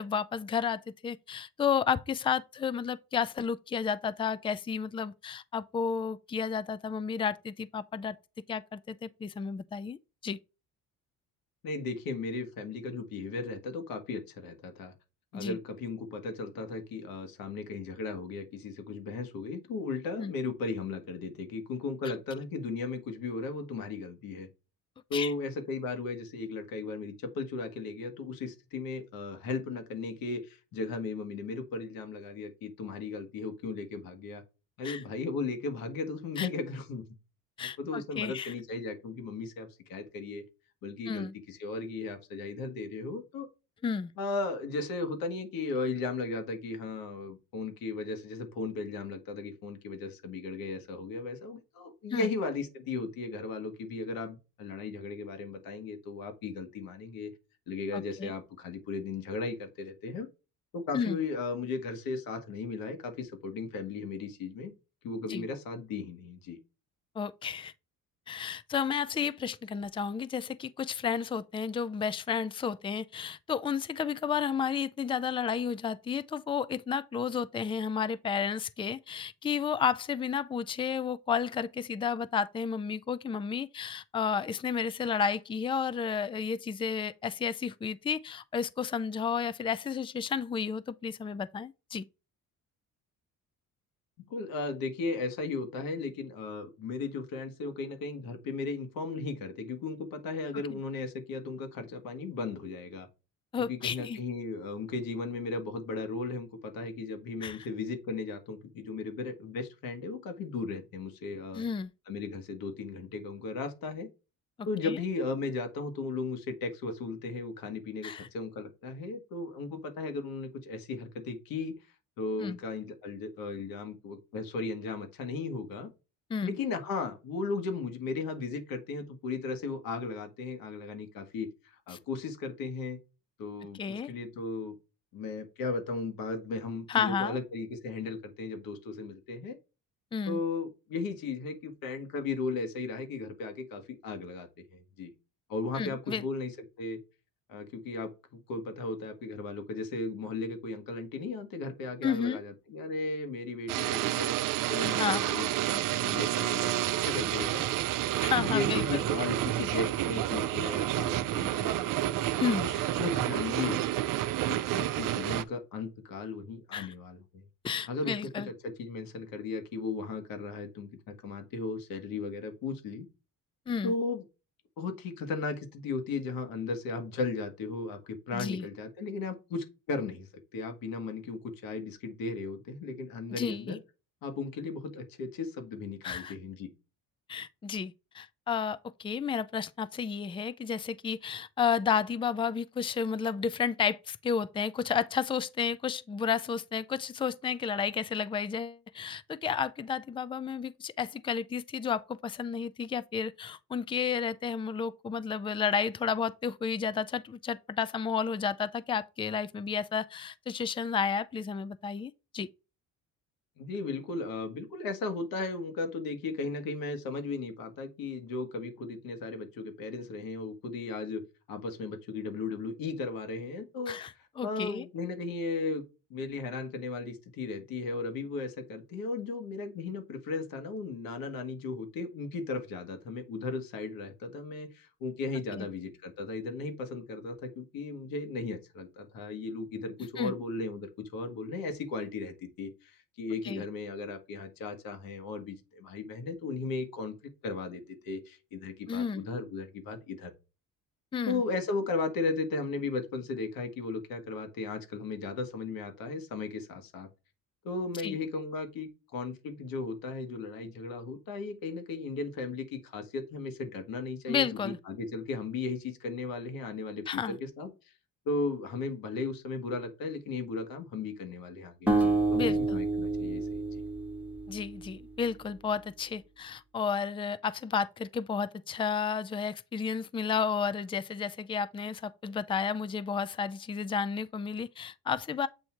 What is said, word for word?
वापस घर आते थे, तो आपके साथ मतलब क्या सलूक किया जाता था? कैसी मतलब आपको किया जाता था? मम्मी डाँटती थी, पापा डाँटते थे, क्या करते थे? प्लीज़ हमें बताइए? जी। नहीं देखिए, मेरे फैमिली का जो बिहेवियर रहता था वो काफ़ी अच्छा रहता था। अगर जी। कभी उनको पता चलता था कि अ, सामने कहीं झगड़ा हो गया, किसी से कुछ बहस हो गई, तो वो उल्टा हुँ, मेरे ऊपर ही हमला कर देते कि क्योंकि उनको लगता था कि दुनिया में कुछ भी हो रहा है वो तुम्हारी गलती है। ओके। तो ऐसा कई बार हुआ है जैसे एक लड़का एक बार मेरी चप्पल चुरा के ले गया तो उस स्थिति में अ, हेल्प ना करने के जगह मेरी मम्मी ने मेरे ऊपर इल्ज़ाम लगा दिया कि तुम्हारी गलती है, वो क्यों लेके भाग गया? अरे भाई वो लेके भाग गया तो उसमें मैं क्या करूँ? आपको तो उसमें ओके। मदद करनी चाहिए जाके उनकी मम्मी से आप शिकायत करिए, बल्कि हुँ, गलती किसी और की है, आप सज़ा इधर दे रहे हो। तो हुँ, अ, जैसे होता नहीं है कि अ, इल्ज़ाम लग जाता है कि हाँ, फ़ोन की वज़ह से जैसे फ़ोन पे इल्ज़ाम लगता था कि फ़ोन की वज़ह से सब बिगड़ गए, ऐसा हो गया, वैसा हो गया। तो हुँ, यही वाली स्थिति होती है घरवालों की भी अगर आप लड़ाई-झगड़े के बारे में बताएँगे, तो वो आपकी गलती मानेंगे। लगेगा जैसे ओके। आप खाली पूरे दिन झगड़ा ही करते रहते हैं। तो काफ़ी हुँ, अ, मुझे घर से साथ नहीं मिला है, काफ़ी सपोर्टिंग फैमिली है मेरी इस चीज़ में कि वो कभी जी, मेरा साथ दी ही नहीं। जी। ओके। तो मैं आपसे ये प्रश्न करना चाहूँगी जैसे कि कुछ फ्रेंड्स होते हैं जो बेस्ट फ्रेंड्स होते हैं, तो उनसे कभी-कभार हमारी इतनी ज़्यादा लड़ाई हो जाती है तो वो इतना क्लोज़ होते हैं हमारे पेरेंट्स के कि वो आपसे बिना पूछे वो कॉल करके सीधा बताते हैं मम्मी को कि मम्मी अ, इसने मेरे से लड़ाई की है और अ, ये चीज़ें ऐसी-ऐसी हुई थी और इसको समझाओ या फिर ऐसी सिचुएशन हुई हो तो प्लीज़ हमें बताएँ? जी। बिल्कुल अ, देखिए ऐसा ही होता है लेकिन अ, मेरे जो फ्रेंड्स हैं वो कहीं न कहीं घर पे मेरे इन्फॉर्म नहीं करते क्योंकि उनको पता है अगर ओके, उन्होंने ऐसा किया तो उनका खर्चा-पानी बंद हो जाएगा। क्योंकि कहीं न ओके। कहीं अ, उनके जीवन में मेरा बहुत बड़ा रोल है, उनको पता है कि जब भी मैं उनसे विज़िट करने जाता हूँ क्योंकि जो मेरे बेरे बेस्ट फ्रेंड है वो काफ़ी दूर रहते हैं मुझसे अ, हुँ, मेरे घर से दो तीन घंटे का उनका रास्ता है। तो ओके। जब भी अ, मैं जाता हूँ तो वो लोग मुझसे टैक्स वसूलते हैं, वो खाने-पीने का खर्चा उनका लगता है, तो उनको पता है अगर उन्होंने कुछ ऐसी हरकतें की, तो हुँ, उनका इल्ज़ अल्ज अ, इल्ज़ाम वो अ, सॉरी अंजाम अच्छा नहीं होगा। हुँ, लेकिन हाँ, वो लोग जब मुझ मेरे यहाँ विज़िट करते हैं तो पूरी तरह से वो आग लगाते हैं, आग लगाने की काफ़ी अ, कोशिश करते हैं, तो ओके। उसके लिए तो मैं क्या बताऊँ बाद में हम हाँ, चीज़ों को हाँ। अलग तरीके से हैंडल करते हैं जब दोस्तों से मिलते हैं। हुँ। तो यही चीज़ है कि फ्रेंड का भी रोल ऐसा ही रहा है कि घर पे आके काफ़ी आग लगाते हैं। जी, और वहाँ पे हुँ, आप कुछ बिल बोल नहीं सकते अ, क्योंकि आपको पता होता है आपके घरवालों का जैसे मोहल्ले के कोई अंकल-आंटी नहीं आते घर पे आके हुँ, आग हुँ। लगा जाते हैं कि अरे! मेरी बेटी को देखो इसने मेरे हाँ। साथ ये किया, ये कर दिया, तो क्या करिएगा? हाँ, हाँ, यही मैं बिल्कुल। सवाल उनसे शेयर करना चाहूँगा कि हुँ, जो ज़िंदगी है, कहीं न कहीं उनका अंतकाल वहीं आने वाला है। अगर उसने कुछ बिल्कुल। अच्छा चीज़ मेंशन कर दिया कि वो वहाँ कर रहा है, तुम कितना कमाते हो, सैलरी वगैरह पूछ ली, हुँ, तो बहुत ही खतरनाक स्थिति होती है जहाँ अंदर से आप जल जाते हो, आपके प्राण जी, निकल जाते हैं, लेकिन आप कुछ कर नहीं सकते। आप बिना मन के उनको चाय बिस्किट दे रहे होते हैं, लेकिन अंदर ही जी, अंदर आप उनके लिए बहुत अच्छे-अच्छे शब्द भी निकालते हैं। जी। जी। अ, ओके मेरा प्रश्न आपसे ये है कि जैसे कि अ, दादी-बाबा भी कुछ मतलब डिफरेंट टाइप्स के होते हैं, कुछ अच्छा सोचते हैं, कुछ बुरा सोचते हैं, कुछ सोचते हैं कि लड़ाई कैसे लगवाई जाए। तो क्या आपके दादी-बाबा में भी कुछ ऐसी क्वालिटीज़ थी जो आपको पसंद नहीं थी? या फिर उनके रहते हम लोग को मतलब लड़ाई थोड़ा बहुत तो हो ही जाता, चट चटपटा-सा माहौल हो जाता था? क्या आपके लाइफ़ में भी ऐसा सिचुएशंस आया है? प्लीज़ हमें बताइए? जी। जी, बिल्कुल अ, बिल्कुल ऐसा होता है उनका तो देखिए कहीं न कहीं मैं समझ भी नहीं पाता कि जो कभी खुद इतने सारे बच्चों के पेरेंट्स रहे हैं, वो खुद ही आज आपस में बच्चों की डब्ल्यू डब्ल्यू ई करवा रहे हैं। तो अ, ओके। कहीं न कहीं ये मेरे लिए हैरान करने वाली स्थिति रहती है और अभी भी वो ऐसा करते हैं और जो मेरा कहीं न प्रेफ़रेंस था ना, वो नाना-नानी जो होते हैं, उनकी तरफ ज़्यादा था। मैं उधर साइड रहता था, मैं उनके यहाँ ही ओके। ज़्यादा विज़िट करता था, इधर नहीं पसंद करता था क्योंकि मुझे नहीं अच्छा लगता था। ये लोग इधर कुछ हुँ, और बोल रहे हैं, उधर कुछ और बोल रहे हैं, ऐसी क्वालिटी रहती थी। कि एक ही ओके। घर में अगर आपके यहाँ चाचा हैं और भी जितने भाई-बहन हैं, तो उन्हीं में एक कॉन्फ्लिक्ट करवा देते थे। इधर की बात हुँ, उधर, उधर की बात इधर। हुँ, तो ऐसा वो करवाते रहते थे, हमने भी बचपन से देखा है कि वो लोग क्या करवाते हैं, आजकल हमें ज़्यादा समझ में आता है समय के साथ-साथ। तो मैं जी। यही कहूँगा कि कॉन्फ्लिक्ट जो होता है, जो लड़ाई-झगड़ा होता है, ये कहीं न कहीं इंडियन फैमिली की ख़ासियत है, हमें इससे डरना नहीं चाहिए क्योंकि बिल्कुल। आगे चल के हम भी यही चीज़ करने वाले हैं, आने वाले हाँ। फ्यूचर के साथ। तो हमें भले ही उस समय बुरा लगता है, लेकिन ये बुरा काम हम भी करने वाले हैं आगे। जी, तो हमें बिल्कुल। एन्जॉय करना चाहिए इसे। जी। जी, जी, बिल्कुल, बहुत अच्छे और आपसे बात करके बहुत अच्छा जो है एक्सपीरियंस मिला और जैसे-जैसे कि आपने सब कुछ बताया मुझे बहुत सारी चीज़ें जानने को मिली। आपसे बात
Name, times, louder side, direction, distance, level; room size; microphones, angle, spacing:
voice 1, 0.0-8.2 8.5-10.0 10.2-10.4 15.3-15.6 20.2-20.3 25.1-25.3 34.8-35.0 36.4-36.5 37.6-38.5 41.1-41.3 43.8-44.1 52.1-52.3 57.9-58.3 60.9-61.2 65.3-65.5 67.2-67.7 68.3-92.1 100.7-100.8 103.5-104.2 107.4-107.6 111.5-111.9 114.6-115.0 118.0-118.3 122.4-122.6 126.3-126.6 133.8-134.1 136.9-137.4 140.1-140.4 145.8-146.2 152.0-152.4 155.0-155.2 158.2-159.0 162.4-162.7 166.7-166.9 167.6-168.5 173.7-173.9 178.3-178.7 183.3-183.8 186.0-186.3 187.3-212.5 223.9-224.8 235.5-235.7 240.2-240.3 243.4-243.6 248.9-249.2 251.1-251.4 258.0-258.1 264.3-264.8 267.1-267.4 272.3-272.8 274.5-285.5, left 7 dB, 15° left, 0.3 m, -32 dB
voice 2, 11.6-14.9 15.3-24.5 25.1-34.4 34.8-37.0 37.6-40.4 40.8-43.5 44.2-57.3 57.7-60.3 60.7-64.7 65.0-66.6 94.3-103.1 103.7-111.6 112.1-114.1 114.6-121.8 122.2-125.9 126.4-133.0 133.4-134.8 135.1-139.6 140.3-145.1 145.5-146.5 146.8-147.0 147.5-154.3 154.7-157.7 158.4-161.9 162.6-163.9 164.5-167.4 167.9-173.1 173.8-174.2 174.8-183.8 184.2-186.7 213.6-221.2 221.5-223.9 224.4-225.8 226.1-247.1 247.4-250.3 251.3-257.1 257.6-267.9 268.2-273.8, left 4 dB, 80° left, 1.5 m, -36 dB
sound 1, 153.7-165.4, right 14 dB, 70° right, 0.5 m, -30 dB
sound 2, 271.9-275.0, right 2 dB, 5° right, 1.3 m, -29 dB
7.9 x 2.7 x 4.4 m
cardioid pair, 100°, 34 cm